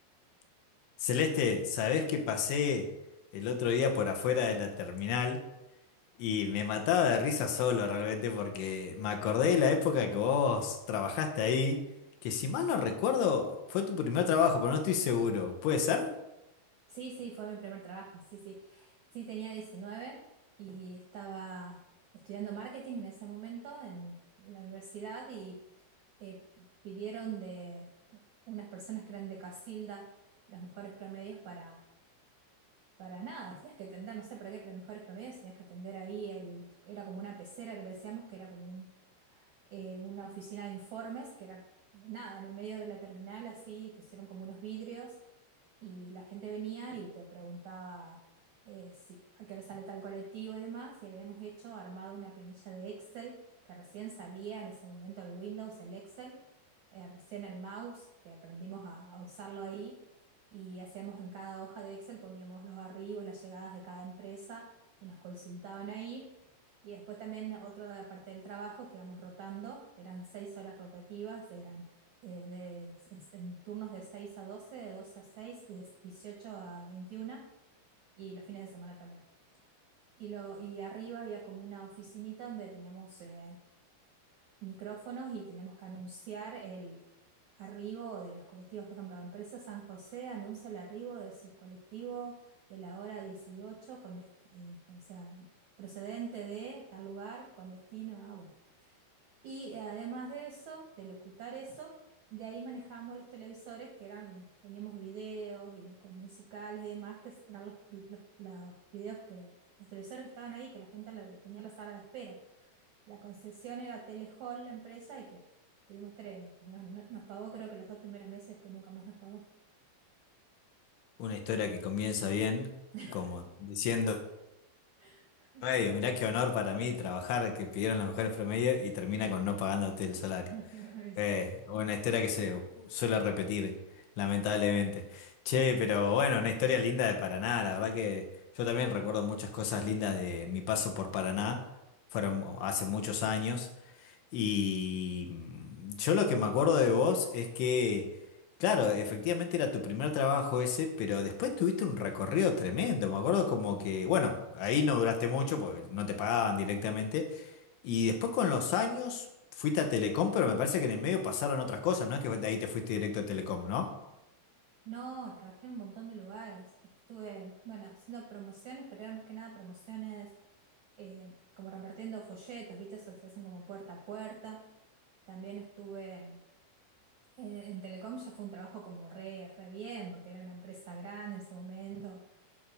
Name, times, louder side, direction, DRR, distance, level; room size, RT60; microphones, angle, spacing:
voice 1, 1.0-2.9 3.3-5.4 6.2-11.8 12.2-16.1 121.2-122.7 123.1-124.2 125.6-130.5 131.2-133.7 134.2-138.2 138.6-141.6 142.1-143.7 144.0-148.1 148.6-157.5 157.8-159.3 159.6-163.9, left 6 dB, 80° left, 4 dB, 3.4 m, -30 dB
voice 2, 16.9-20.2 20.6-21.8 22.2-25.6 26.2-27.9 28.5-30.0 30.5-31.8 33.0-38.9 39.3-39.4 39.7-41.6 41.9-45.1 45.8-48.2 48.6-53.4 53.6-56.4 56.9-60.0 60.5-64.7 65.0-66.3 66.8-72.0 72.2-77.4 78.2-79.2 80.2-83.6 84.6-87.0 87.6-95.5 95.8-98.5 98.8-99.0 99.4-101.9 102.3-109.5 109.8-112.7 113.1-115.4 115.9-119.4 122.9-123.3 125.0-125.7 130.4-131.4 164.8-166.6 167.1-170.3 171.0-174.6 175.3-176.4 177.4-182.6, right 6 dB, 75° right, -1 dB, 1.7 m, -44 dB
10.0 x 5.2 x 6.3 m, 0.93 s
omnidirectional pair, 5.5 m